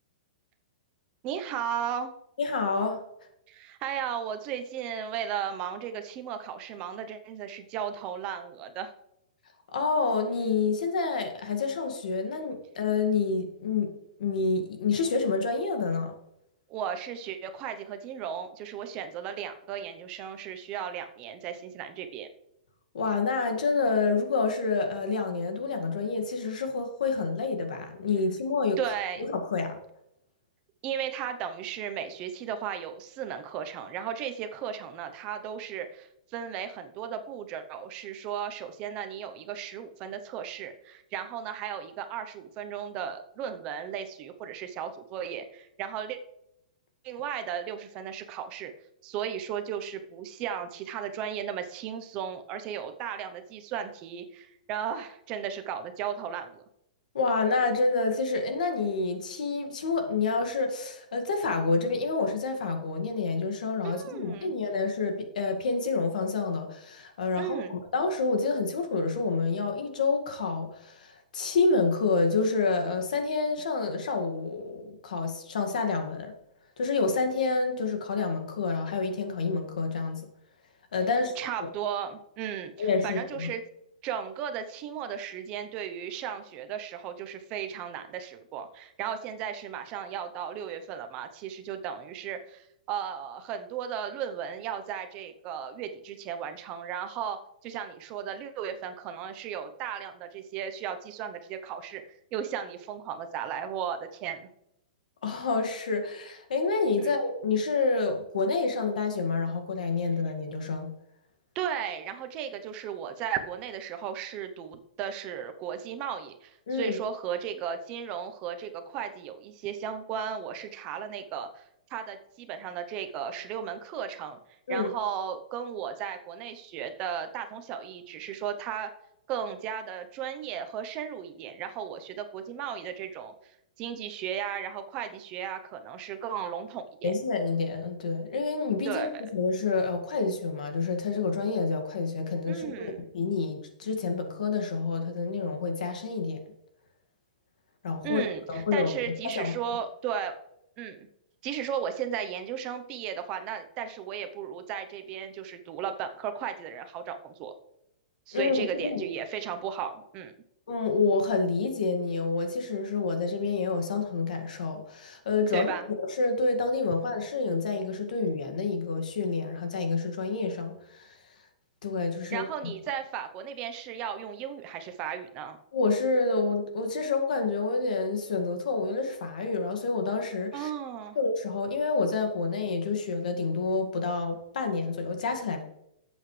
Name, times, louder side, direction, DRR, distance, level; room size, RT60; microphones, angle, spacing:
voice 1, 1.2-2.1 3.5-8.9 16.7-22.3 28.8-29.2 30.8-46.2 47.0-48.7 49.0-56.6 63.8-64.5 67.3-67.7 81.4-83.6 84.0-97.4 97.6-104.5 107.0-107.1 111.5-121.6 121.9-124.4 124.7-128.9 129.3-133.3 133.8-137.1 138.8-139.2 142.5-143.0 148.0-150.3 150.8-151.1 151.4-157.5 158.3-160.3 165.5-165.9 172.3-175.6 180.5-181.2, right 8 dB, 25° right, 8 dB, 0.8 m, -35 dB
voice 2, 2.4-3.0 9.7-13.9 14.2-16.1 22.9-28.8 29.3-29.8 57.1-76.3 76.8-80.2 80.9-81.3 82.8-83.5 105.2-110.9 116.7-117.0 124.7-124.9 137.0-146.4 147.8-149.5 158.3-159.0 160.7-165.7 166.0-171.1 171.8-172.7 175.7-180.7 181.2-185.6, left 4 dB, 75° left, 5 dB, 2.0 m, -28 dB
12.0 x 8.1 x 3.3 m, 0.81 s
hypercardioid pair, 170°, 4 cm